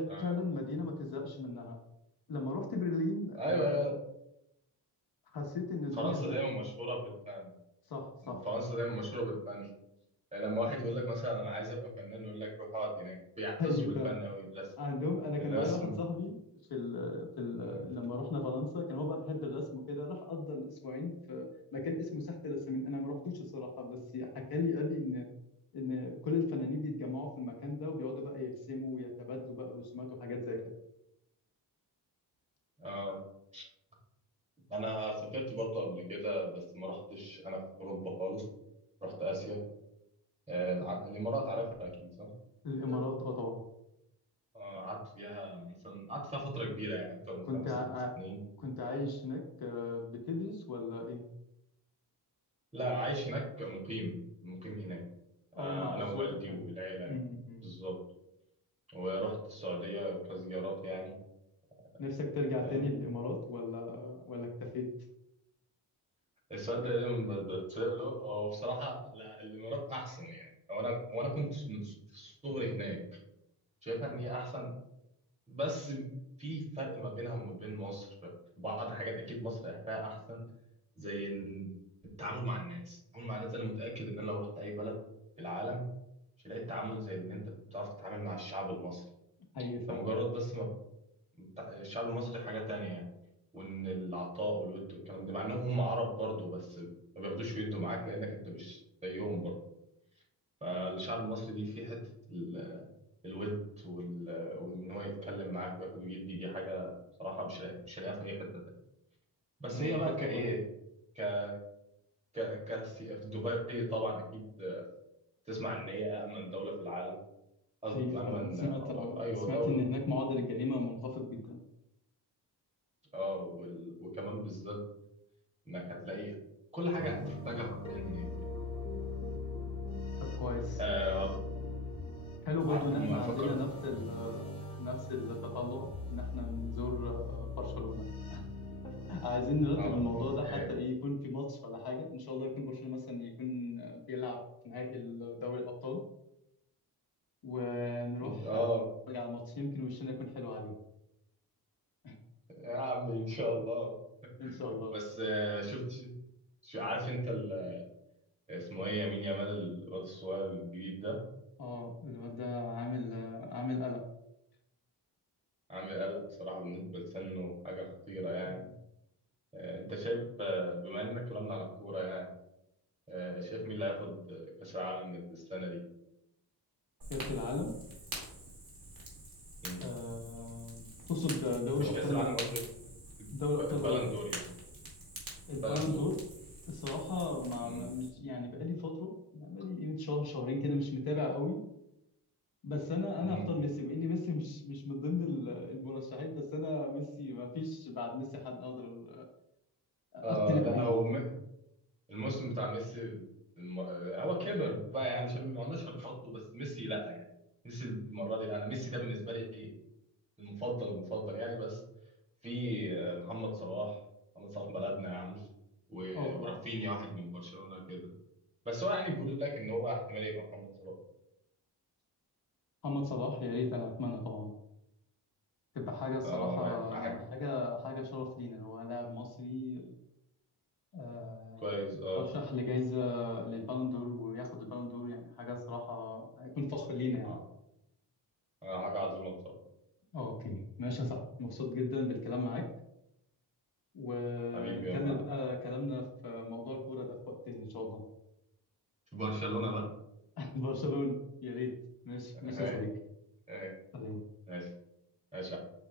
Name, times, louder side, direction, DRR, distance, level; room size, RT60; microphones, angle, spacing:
voice 1, 0.0-1.8 2.3-3.9 5.3-6.3 7.9-8.4 13.6-14.1 14.8-16.4 16.7-25.3 25.7-30.6 42.6-43.6 47.5-48.1 48.6-51.2 55.5-56.7 57.1-57.7 62.0-64.9 89.5-90.1 109.7-110.5 117.9-119.2 119.5-121.6 130.4-130.8 132.4-138.4 139.1-146.0 147.4-148.7 149.1-150.7 152.0-152.1 154.4-155.0 161.6-164.0 168.6-168.7 177.1-177.7 179.8-182.4 183.3-184.1 185.5-186.2 186.7-191.6 192.6-199.2 200.1-201.1 216.1-216.6 222.8-224.5 225.7-229.9 230.9-231.6 232.1-237.3 240.1-242.7 243.9-248.0 250.4-251.8 252.0-252.9 253.9-254.2, left 3 dB, 60° left, 1 dB, 1.3 m, -36 dB
voice 2, 3.4-4.0 5.9-7.5 8.2-9.7 10.3-14.7 15.4-15.9 17.6-17.8 32.8-33.2 33.5-33.6 34.7-38.4 39.0-39.6 40.5-42.3 42.9-43.0 44.5-47.7 48.2-48.4 52.7-54.1 54.4-55.0 55.6-57.1 57.6-58.0 58.9-61.2 62.6-62.9 66.5-73.2 73.8-74.7 75.5-76.0 76.4-78.3 78.6-80.4 81.0-81.7 82.0-85.0 85.4-85.8 86.4-89.0 89.9-90.7 91.4-93.1 93.5-99.5 100.6-102.0 102.3-102.9 103.2-106.9 107.2-108.6 109.6-110.7 111.1-111.6 112.3-114.9 115.5-117.2 117.8-119.8 123.1-124.8 125.6-126.3 126.7-128.3 130.7-131.4 132.7-133.5 139.8-140.7 148.2-148.8 152.6-153.9 154.4-156.1 156.6-157.8 158.5-161.2 165.7-168.6 169.5-172.3 173.1-175.8 179.6-179.8 181.7-182.6 183.2-183.3 183.6-184.4 185.6-186.0 187.6-187.9 193.2-193.5 200.2-201.2 202.1-203.2 203.6-207.2 207.6-209.7 210.4-211.8 212.4-214.0 214.3-215.5 215.9-218.0 218.6-220.9 226.2-227.2 231.6-232.3 237.3-237.4 238.6-239.3 244.5-245.1 249.1-249.9 252.4-252.9 253.5-253.7 254.5-254.7 255.3-255.6, right 1 dB, 15° right, -3 dB, 2.7 m, -37 dB
sound 1, 127.0-140.6, left 3 dB, 10° left, 2.0 m, -41 dB
Fire, 177.0-188.1, right 1 dB, 55° right, 2.3 m, -46 dB
8.5 x 5.9 x 2.3 m, 0.81 s
wide cardioid pair, 135°, 41 cm